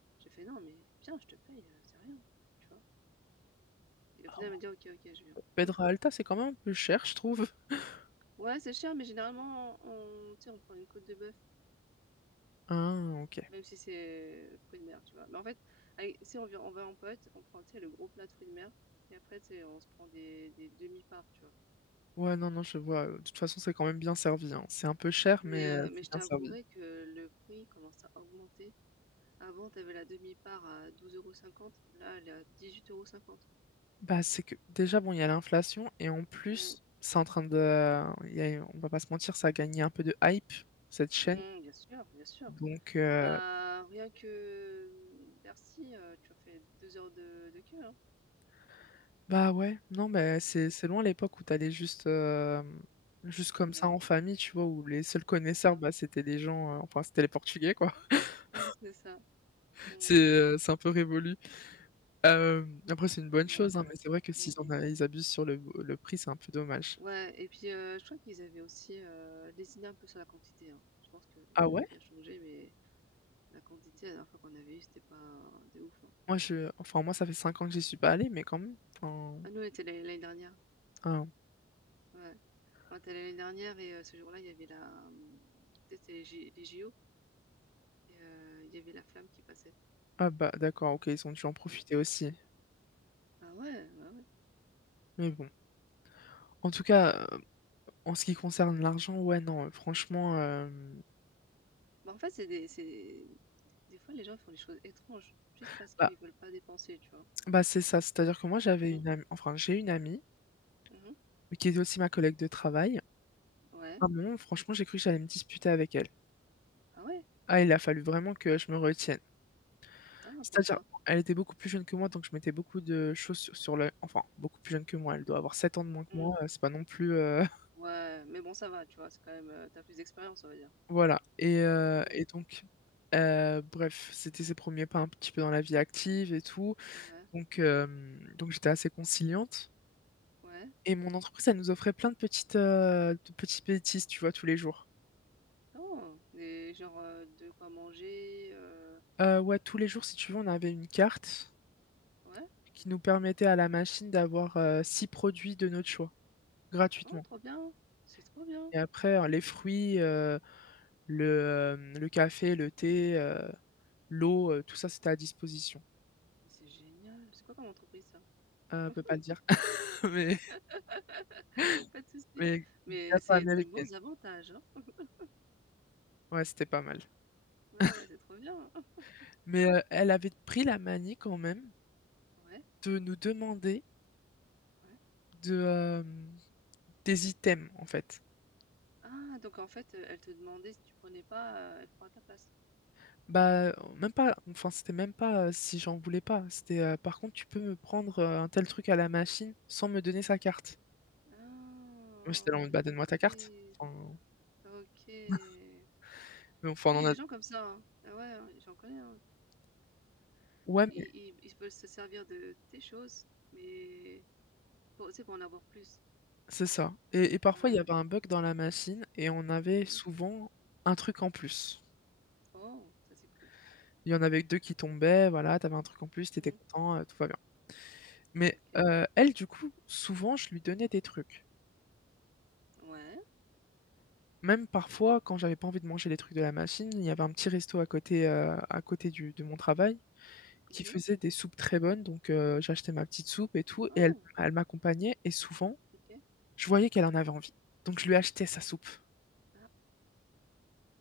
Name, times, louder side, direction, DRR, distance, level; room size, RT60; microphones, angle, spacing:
voice 1, 0.2-2.2 2.7-2.8 4.1-5.7 8.4-11.3 13.5-18.7 19.1-21.5 25.4-28.7 29.4-33.4 36.5-36.8 41.2-42.6 42.8-48.0 50.6-50.7 53.6-53.9 55.7-55.8 58.5-59.2 59.9-60.2 63.4-64.0 64.4-64.7 67.0-70.8 71.1-71.6 71.9-72.7 73.5-76.1 79.4-80.6 82.1-82.4 82.9-86.9 88.1-89.7 91.7-91.8 93.4-94.3 102.0-103.4 103.9-107.3 108.8-109.0 110.9-111.2 113.7-114.0 116.9-117.2 120.2-120.8 126.1-126.4 127.8-130.7 131.9-132.2 136.9-137.3 140.4-140.7 145.7-149.0 152.2-152.5 157.0-157.7 158.1-158.7 166.4-168.2 168.9-169.2 170.3-172.4 172.9-175.3 177.7-179.0 182.4-182.6 184.8-185.0 189.0-190.8 191.0-192.4 201.3-203.7 204.6-205.9 206.9-209.2 210.8-213.2 213.5-214.2 215.0-216.0 217.5-217.8 219.8-220.0 222.5-223.5 226.3-226.6 228.7-228.8 232.7-233.2 240.7-241.0 243.9-244.2 246.1-246.2 249.5-249.7, right 2 dB, 50° right, 3.1 m, -47 dB
voice 2, 5.6-8.0 12.7-13.5 22.2-26.5 34.0-36.7 37.0-40.6 40.9-41.4 42.6-43.4 48.7-48.9 49.3-52.8 53.2-58.7 59.8-61.8 62.2-67.0 71.6-71.9 76.3-78.8 79.0-79.5 81.0-81.3 90.2-92.4 95.2-95.5 96.2-97.4 98.1-101.0 105.6-106.1 107.5-110.2 111.6-113.0 114.0-116.1 117.5-119.2 119.9-120.3 120.5-120.8 121.1-127.6 130.9-132.6 133.1-139.7 140.9-144.8 149.2-151.5 152.9-156.1 156.7-157.2 158.7-160.8 161.1-163.6 164.1-165.7 168.7-169.2 169.5-170.5 171.6-171.8 172.4-172.6 173.1-173.6 176.3-177.0 177.8-178.0 179.5-181.7 182.8-183.8 185.4-186.4 187.1-188.2 193.3-200.7 202.3-203.3 203.8-204.2 205.3-205.4 206.0-207.1 210.7-211.1 216.5-220.5 220.9-221.8 223.6-223.8 224.1-227.4 227.7-231.4 234.4-245.8 246.6-247.5 247.9-249.0, left 5 dB, 45° left, 0.3 m, -31 dB
open air
head